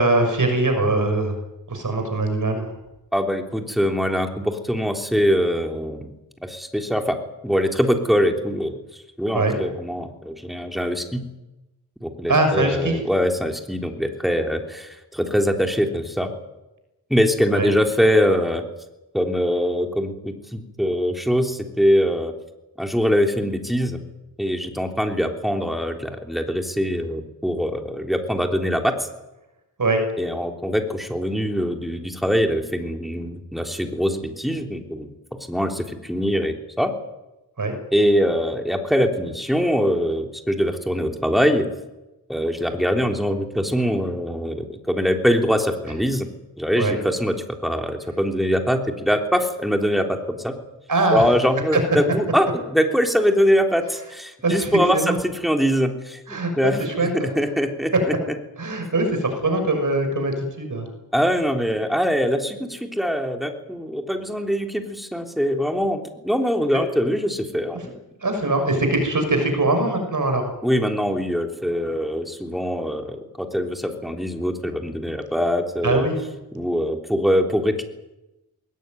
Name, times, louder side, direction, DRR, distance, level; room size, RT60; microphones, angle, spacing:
voice 1, 0.0-1.3 1.7-2.7 9.3-9.6 12.3-13.0 17.5-17.7 29.8-30.0 37.6-37.8 46.8-47.0 50.9-51.2 51.7-51.8 54.4-55.1 56.3-57.3 57.9-58.0 58.6-60.9 67.7-67.8 68.2-70.4 75.8-76.2, right 2 dB, 55° right, 6 dB, 6.3 m, -22 dB
voice 2, 3.1-6.1 6.4-7.2 7.4-8.8 9.2-11.2 12.0-16.3 17.1-18.6 19.1-22.3 22.8-24.0 24.4-29.1 30.2-35.1 35.5-36.9 37.9-41.7 42.3-46.3 46.6-47.3 47.6-50.2 50.4-50.5 51.1-57.1 57.4-57.9 61.1-67.9 70.6-76.1 76.5-77.8, equal, ahead, 4 dB, 3.5 m, -23 dB
21.0 x 19.5 x 9.4 m, 0.98 s
wide cardioid pair, 80°, 37 cm